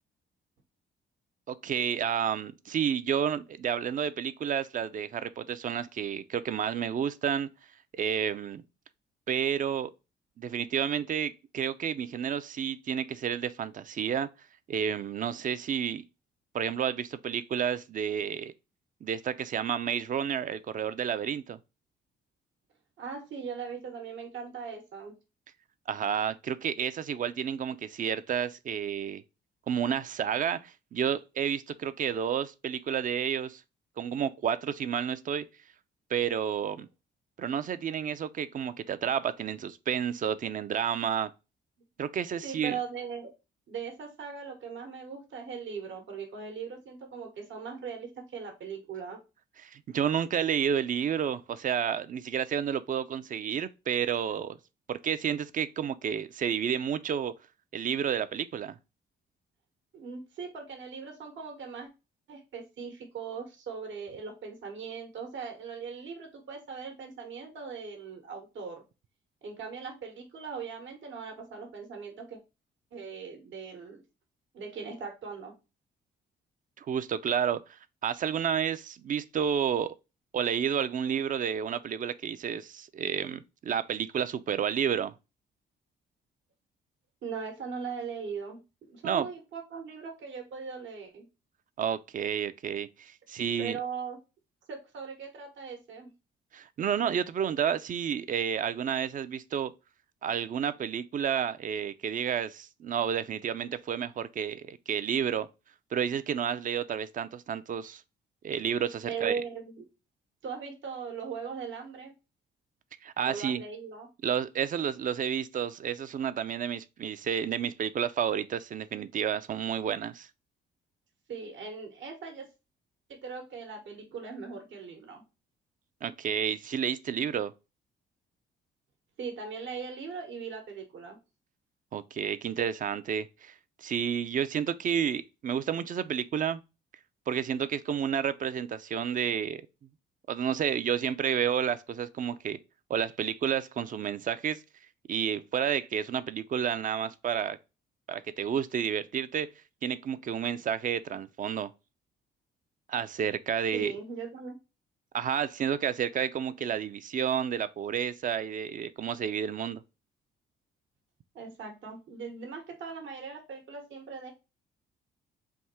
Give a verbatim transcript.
Ok, am, sí, yo de hablando de películas, las de Harry Potter son las que creo que más me gustan, em, pero definitivamente creo que mi género sí tiene que ser el de fantasía. Em, no sé si, por ejemplo, has visto películas de, de esta que se llama Maze Runner, El Corredor del Laberinto. Ah, sí, yo la he visto, también me encanta esa. Ajá, creo que esas igual tienen como que ciertas, eh, como una saga. Yo he visto creo que dos películas de ellos, con como cuatro si mal no estoy, pero, pero no sé, tienen eso que como que te atrapa, tienen suspenso, tienen drama. Creo que ese Sí, pero sí, de, de esa saga lo que más me gusta es el libro, porque con el libro siento como que son más realistas que en la película. yo nunca he leído el libro, o sea, ni siquiera sé dónde lo puedo conseguir, pero ¿por qué sientes que como que se divide mucho el libro de la película? Mm, sí, porque en el libro son como que más específicos sobre los pensamientos. O sea, en el en el libro tú puedes saber el pensamiento del autor. En cambio, en las películas obviamente no van a pasar los pensamientos que, que del, de quien está actuando. Justo, claro. ¿Has alguna vez visto o leído algún libro de una película que dices, em, la película superó al libro? No, esa no la he leído. Son No. muy pocos libros que yo he podido leer. Ok, ok. Sí. Pero, ¿so- ¿sobre qué trata ese? No, no, no. Yo te preguntaba si eh, alguna vez has visto alguna película eh, que digas, no, definitivamente fue mejor que, que el libro, pero dices que no has leído tal vez tantos, tantos eh, libros acerca de... Eh, ¿Tú has visto Los Juegos del Hambre Ah, o lo has sí, leído? los, esos los, los he visto. Eso es una también de mis, mis, eh, de mis películas favoritas, en definitiva, son muy buenas. Sí, en esa yo sí creo que la película es mejor que el libro. Ok, sí leíste el libro. Sí, también leí el libro y vi la película. Ok, qué interesante. Sí, yo siento que me gusta mucho esa película porque siento que es como una representación de, o no sé, yo siempre veo las cosas como que, o las películas con sus mensajes y fuera de que es una película nada más para, para que te guste y divertirte, tiene como que un mensaje de trasfondo acerca Sí, de, yo también. ajá, siento que acerca de como que la división, de la pobreza y de, y de cómo se divide el mundo. Exacto. De, de más que todas, la mayoría de las películas siempre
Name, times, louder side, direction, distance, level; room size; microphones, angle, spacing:
voice 1, 1.5-7.5 7.9-8.6 9.3-9.9 10.4-14.3 14.7-16.0 16.5-18.5 19.0-21.6 25.9-29.2 29.7-33.6 34.0-35.4 36.1-36.9 37.4-41.3 42.0-42.8 49.6-54.6 54.9-57.3 57.7-58.7 76.8-79.9 80.3-85.1 89.0-89.3 91.8-93.8 96.5-99.7 100.2-105.5 105.9-108.0 108.4-109.4 113.0-113.6 114.2-120.3 126.0-127.5 131.9-136.6 137.3-139.6 140.3-142.6 142.9-144.6 145.1-147.6 148.1-149.5 149.8-151.7 152.9-153.9 155.1-159.8, right 8 dB, 40° right, 0.4 m, -30 dB
voice 2, 23.0-25.1 42.4-43.3 43.7-49.2 59.9-61.9 62.3-68.8 69.4-72.4 72.9-74.0 74.5-75.5 87.2-91.3 93.6-94.2 94.7-96.1 109.0-109.8 110.4-112.1 113.2-114.1 121.3-122.5 123.2-125.2 129.2-131.2 153.7-154.6 161.3-164.3, right 5 dB, 75° right, 1.1 m, -39 dB
3.6 x 2.6 x 4.2 m
cardioid pair, 90°, 20 cm